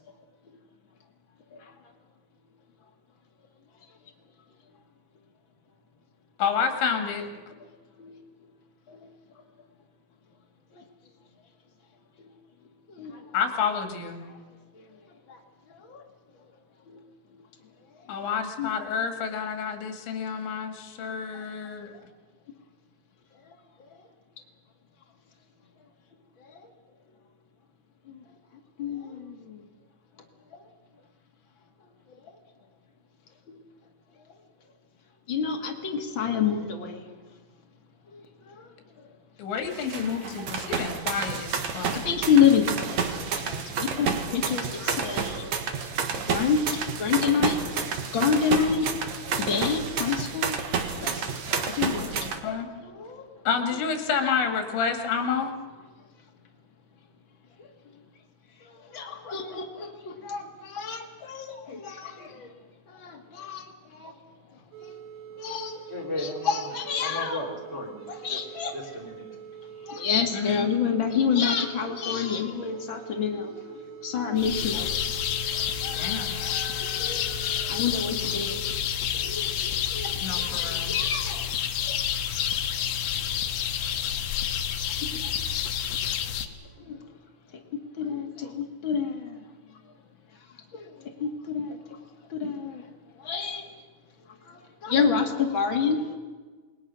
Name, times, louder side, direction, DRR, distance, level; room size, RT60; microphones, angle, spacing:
voice 1, 6.4-7.3 13.3-14.2 18.1-21.9 39.4-42.1 52.0-52.1 52.4-52.7 53.5-55.6 70.3-70.9 75.9-76.4 80.2-81.0, left 6 dB, 90° left, 5 dB, 4.6 m, -29 dB
voice 2, 12.9-13.2 15.3-15.4 15.7-16.0 18.6-18.8 21.9-22.0 26.5-26.7 28.1-28.2 28.8-29.6 35.3-37.0 38.1-38.2 38.5-38.7 40.3-40.5 40.9-41.0 41.7-45.9 46.2-47.8 48.1-48.9 49.2-50.6 51.0-53.3 58.9-62.5 62.9-64.1 64.8-65.0 65.4-65.8 66.2-67.4 68.1-68.8 69.8-73.7 74.0-74.9 76.8-78.6 79.1-81.5 81.8-81.9 85.0-85.3 86.9-87.0 88.0-89.4 90.7-91.8 92.3-92.8 93.2-93.6 94.5-96.2, left 6 dB, 40° left, 4 dB, 1.9 m, -28 dB
sound 1, 39.7-52.4, right 6 dB, 55° right, 2.2 m, -30 dB
sound 2, 64.7-78.8, right 8 dB, 75° right, 3.1 m, -44 dB
voice 3, 65.9-66.7 67.0-68.0 68.3-68.4 68.7-69.2, left 1 dB, 5° right, -1 dB, 2.9 m, -35 dB
sound 3, 74.4-86.5, left 9 dB, 70° left, 3.1 m, -29 dB
28.0 x 21.0 x 6.3 m, 1.4 s
omnidirectional pair, 5.1 m